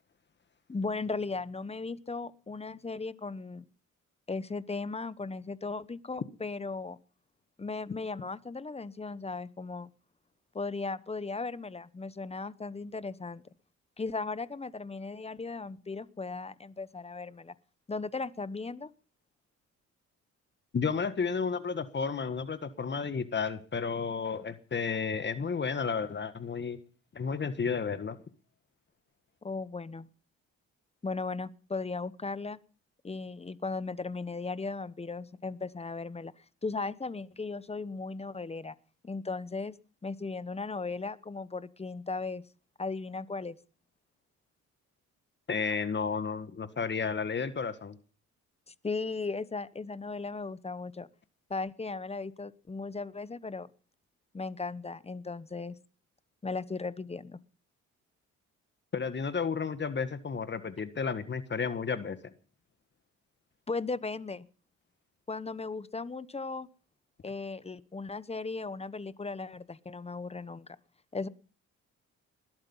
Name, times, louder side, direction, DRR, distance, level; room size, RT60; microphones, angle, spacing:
voice 1, 0.7-3.7 4.3-7.0 7.6-9.9 10.5-13.4 14.0-17.5 17.9-18.9 29.4-30.1 31.0-32.6 33.0-38.7 39.0-39.8 40.0-42.4 42.8-43.6 48.8-51.1 51.5-53.7 54.3-55.8 56.4-57.4 63.7-64.5 65.3-66.7 67.2-70.7 71.1-71.3, left 3 dB, 20° left, 17 dB, 1.1 m, -37 dB
voice 2, 20.7-26.8 27.1-28.2 45.5-48.0 58.9-62.3, left 5 dB, 35° left, 12 dB, 1.6 m, -32 dB
20.5 x 12.5 x 5.6 m, 0.39 s
cardioid pair, 90°, 30 cm